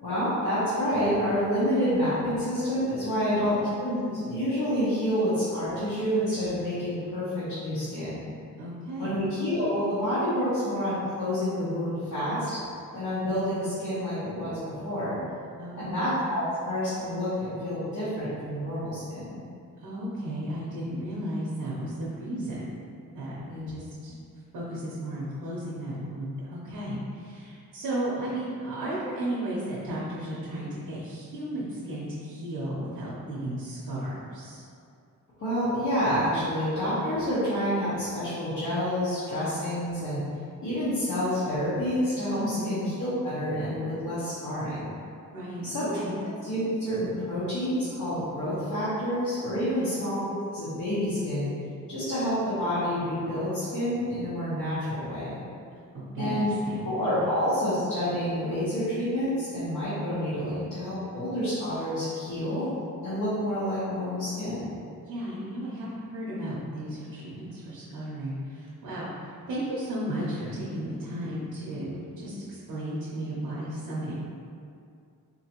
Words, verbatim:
Well, that's right. Our limited mapping system is why adult humans usually heal with scar tissue instead of making perfect new skin. When we Okay. heal, the body works more on closing the wound fast than on building skin like it was before. And Oh, that's why scars can look and feel different from normal skin. okay. I didn't realize that was the reason that it Mm. just focuses more on closing that wound. Okay. So, I mean, are there any ways that doctors are trying to get human skin to heal without leaving scars? Well, yeah, actually, doctors are trying out special gels, dressings, and even cell therapies to help skin Mm, heal better and with less scarring. right. Some Okay. treatments use certain proteins called growth factors or even small pieces of baby skin just to help the body rebuild skin in a more natural way. Oh, baby And people skin. are also studying laser treatments and microneedling to help older scars heal and look more like normal skin. Yeah, you know, I have heard about laser treatments for scarring. Wow. Thank you so much for taking the time to just explain to me why so many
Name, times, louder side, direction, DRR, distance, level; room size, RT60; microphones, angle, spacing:
voice 1, 0.0-8.2 9.0-12.5 12.9-15.2 15.7-19.4 23.5-23.7 35.4-40.2 40.6-44.9 45.6-46.0 46.2-50.2 50.5-51.5 51.9-55.4 56.2-56.5 56.8-62.7 63.0-64.7, equal, 65° left, -13 dB, 1.2 m, -28 dB
voice 2, 3.1-3.6 8.6-9.2 15.6-16.3 19.8-22.8 23.1-24.1 24.5-34.6 42.3-42.7 45.3-46.2 49.7-50.0 55.9-57.4 65.1-69.1 69.5-74.1, right 1 dB, 85° right, -7 dB, 0.8 m, -34 dB
4.0 x 3.0 x 2.9 m, 2.4 s
wide cardioid pair, 160°, 33 cm